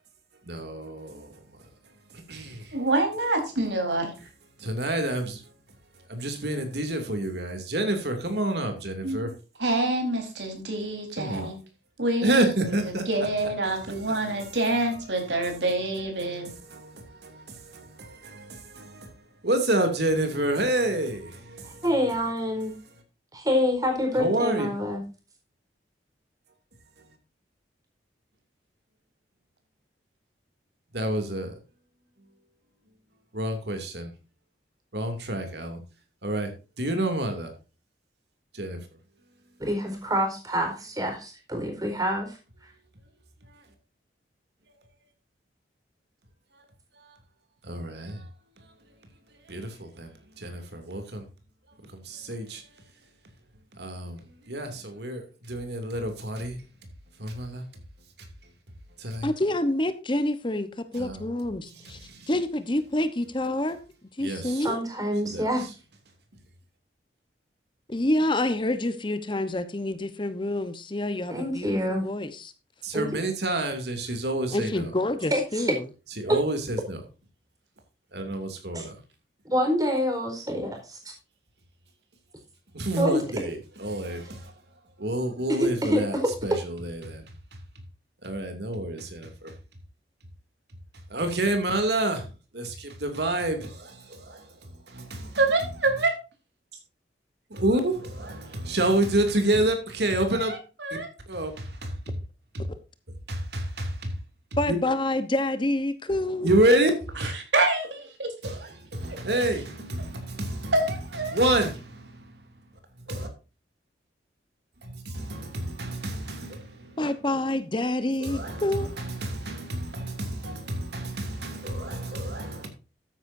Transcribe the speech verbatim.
No. Why not, Noor? Tonight I'm s- I'm just being a D J for you guys. Jennifer, come on up, Jennifer. Hey, mister Come on. D J, we wanna get off, we wanna dance with our babies. What's up, Jennifer? Hey, Hey, Alan. Hey, happy how birthday, are you? Marla. That was a wrong question. Wrong track, Alan. All right. Do you know Mother, Jennifer? We have crossed paths, yes, I believe we have. All right. Beautiful then, Jennifer. Welcome. Welcome to stage. Um, yeah, so we're doing a little party for Mother I tonight. think I met Jennifer in a couple of Um, rooms. Jennifer, do you play guitar? Do you yes, sing? Sometimes, yeah. that's Yeah, I heard you a few times, I think, in different rooms. Yeah, you have a Thank beautiful you. voice. it's her many times, and she's always And say she's no. gorgeous, Thank you. too. She always says no. I don't know what's going on. One day I will say yes. One One day. day, only. We'll we'll wait for that special day then. All right, no worries, Jennifer. Okay, Mala, let's keep the vibe. Ooh, shall we do it together? Okay, open up. Oh, Bye bye, Daddy Cool. you ready? Hey, one. Bye bye, Daddy Cool.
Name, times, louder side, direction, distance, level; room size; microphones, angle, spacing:
voice 1, 0.4-1.4 2.1-2.8 4.6-5.4 6.1-9.3 11.2-11.5 12.2-13.1 13.6-13.7 14.1-14.5 16.2-19.1 19.4-21.9 24.2-24.7 30.9-31.6 33.3-34.1 34.9-35.8 36.2-36.5 36.8-37.5 38.5-38.8 43.5-43.6 47.0-47.2 47.6-48.2 49.5-51.2 52.0-52.6 53.8-54.2 54.5-56.6 57.2-57.6 59.0-59.3 61.0-61.2 61.7-62.3 64.2-64.7 65.3-65.5 72.8-74.9 76.2-77.0 78.1-78.9 82.7-84.5 85.0-87.3 88.2-89.5 91.1-92.3 92.5-95.4 97.5-100.5 100.9-101.0 101.3-102.0 103.3-104.1 104.7-104.8 106.4-106.9 108.4-110.7 111.3-112.3 113.1-113.3 114.8-117.0 118.2-122.7, right 1 dB, 65° right, 2.6 m, -29 dB
voice 2, 2.7-4.1 9.0-9.3 9.6-11.6 12.0-16.5 95.4-96.1 100.3-101.1 107.2-107.9 110.7-111.4 120.4-120.5, right 2 dB, 80° right, 4.2 m, -26 dB
voice 3, 21.8-22.7 23.3-25.0 39.6-42.4 64.6-65.6 71.3-72.1 72.9-73.1 75.3-75.7 76.3-76.4 78.7-78.8 79.5-81.1 83.0-83.2 85.8-86.2, equal, 20° right, 4.3 m, -26 dB
voice 4, 59.2-62.0 62.3-63.8 64.2-64.8 67.9-72.5 74.5-75.8 104.6-106.5 117.0-118.9, left 1 dB, 25° left, 1.0 m, -27 dB
13.5 x 9.9 x 2.7 m
head